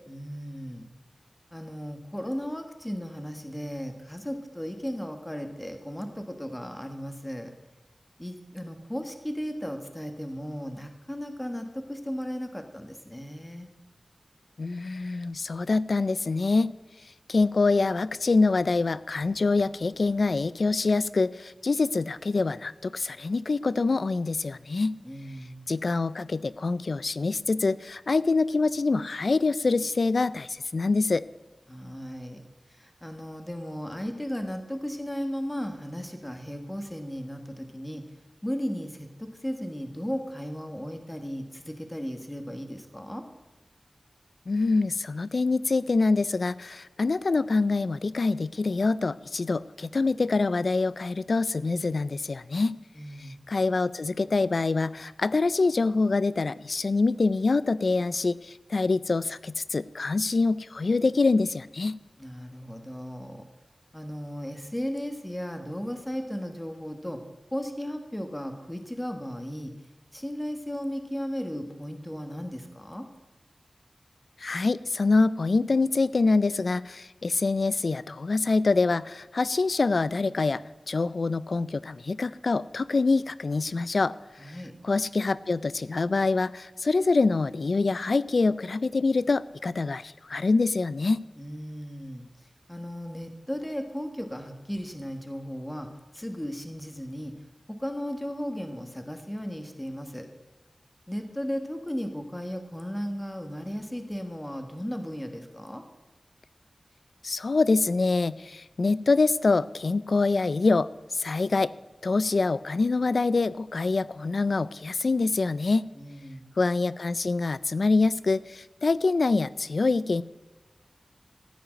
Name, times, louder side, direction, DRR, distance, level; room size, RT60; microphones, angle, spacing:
voice 1, 0.1-0.9 1.5-7.5 8.2-13.7 25.0-25.7 31.7-32.4 32.7-38.0 38.4-43.2 52.9-53.4 62.2-63.5 63.9-67.2 67.5-69.7 70.1-73.1 84.4-84.7 91.4-97.3 97.7-100.3 101.1-105.8 115.9-116.5, equal, 10° left, 5 dB, 1.4 m, -35 dB
voice 2, 14.6-16.7 17.3-24.9 25.7-31.2 44.5-52.8 53.5-62.0 74.4-84.1 84.8-91.2 107.2-111.7 112.0-115.9 116.6-120.2, left 3 dB, 70° left, 18 dB, 0.4 m, -25 dB
14.0 x 5.7 x 8.6 m, 1.1 s
wide cardioid pair, 75°, 0 cm